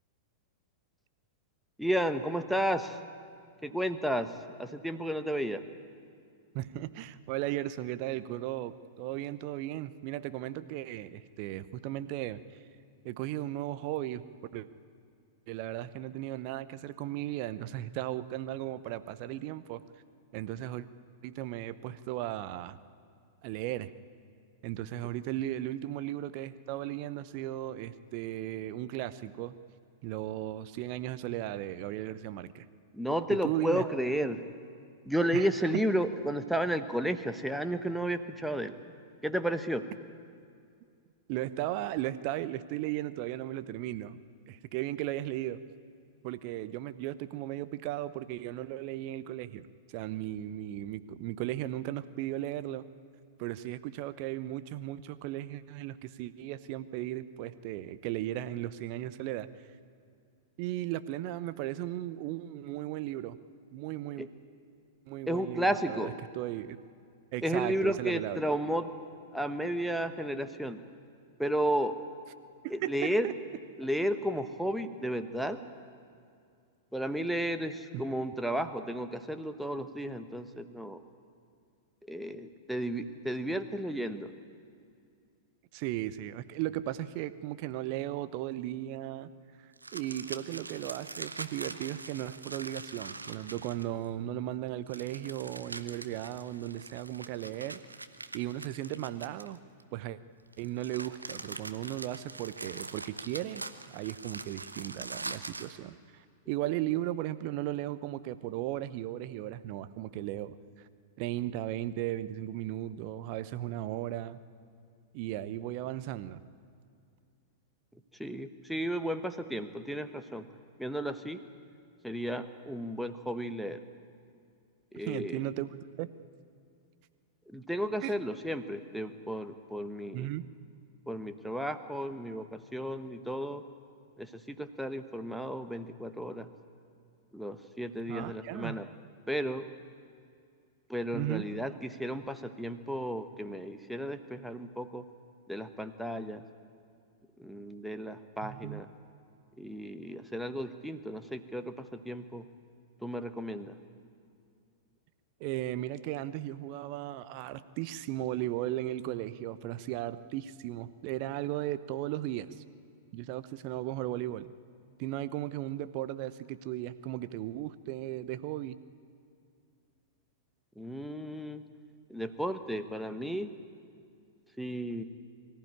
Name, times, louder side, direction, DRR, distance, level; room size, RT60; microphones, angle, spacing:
voice 1, 1.8-3.0 3.6-5.6 32.9-34.4 35.0-38.7 39.2-39.9 64.2-64.3 65.3-66.1 67.4-68.9 69.3-70.8 71.4-72.0 72.7-73.3 73.8-75.6 76.9-81.0 82.1-84.3 118.2-120.5 120.8-121.4 122.0-123.8 124.9-125.4 127.5-130.3 131.1-133.6 134.2-136.5 137.3-138.9 139.3-139.7 140.9-145.0 145.5-146.4 147.4-148.9 149.6-152.5 153.0-153.7 170.8-171.6 172.1-173.5 174.6-175.0, equal, ahead, 8 dB, 1.1 m, -33 dB
voice 2, 6.5-12.4 13.0-14.2 14.5-14.7 15.5-19.8 20.3-20.9 21.2-22.8 23.4-23.9 24.6-29.6 30.0-32.7 33.4-33.8 35.3-35.5 41.3-44.2 44.5-45.6 46.2-52.9 53.4-59.7 60.6-63.4 63.7-64.3 65.1-66.8 67.3-68.4 72.6-73.3 77.9-78.0 85.7-89.3 89.9-97.8 98.3-99.6 99.9-100.2 100.6-110.6 111.2-114.4 115.1-116.4 124.9-126.1 128.0-128.1 130.1-130.4 138.1-138.8 141.1-141.4 148.4-148.8 155.4-162.5 163.1-164.5 165.0-168.8, right 14 dB, 40° right, 14 dB, 0.8 m, -36 dB
sound 1, 89.8-94.1 94.9-99.8 100.5-105.8, right 3 dB, 80° right, 0.9 m, -43 dB
23.5 x 15.0 x 10.0 m, 2.3 s
figure-of-eight pair, 95°, 0 cm